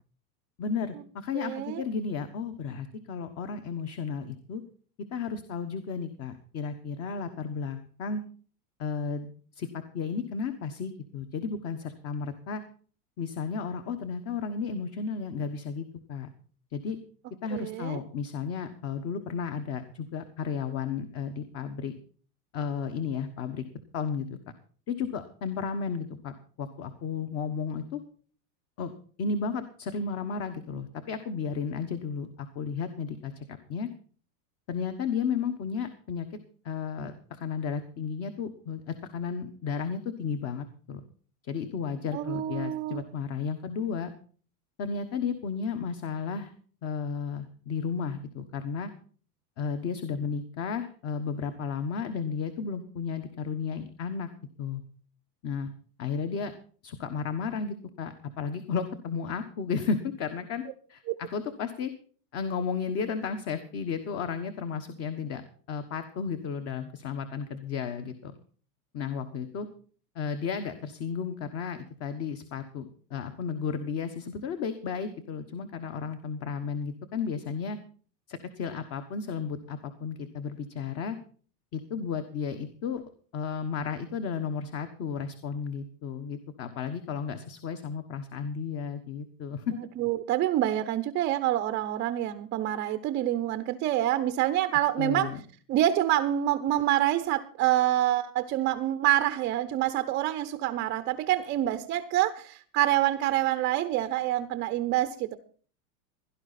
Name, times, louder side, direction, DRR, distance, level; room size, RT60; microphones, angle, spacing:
voice 1, 0.6-4.6 5.1-8.2 8.8-12.6 13.2-16.3 16.7-17.0 17.4-21.9 22.5-23.6 23.9-24.3 24.9-28.0 28.8-28.9 29.2-33.9 34.7-36.4 36.6-41.0 41.4-44.1 44.8-46.5 46.8-48.9 49.6-54.3 54.6-54.8 55.4-55.7 56.0-56.5 56.8-61.9 62.3-65.4 65.7-68.3 68.9-69.7 70.1-77.8 78.3-81.2 81.7-83.0 83.3-89.7 95.0-95.4, left 6 dB, 30° left, 10 dB, 1.3 m, -33 dB
voice 2, 1.3-1.8 17.5-18.0 42.1-43.0 61.1-61.2 89.8-95.3 95.7-105.4, right 13 dB, 25° right, 12 dB, 0.7 m, -27 dB
17.5 x 11.5 x 4.2 m, 0.43 s
supercardioid pair, 150°, 49 cm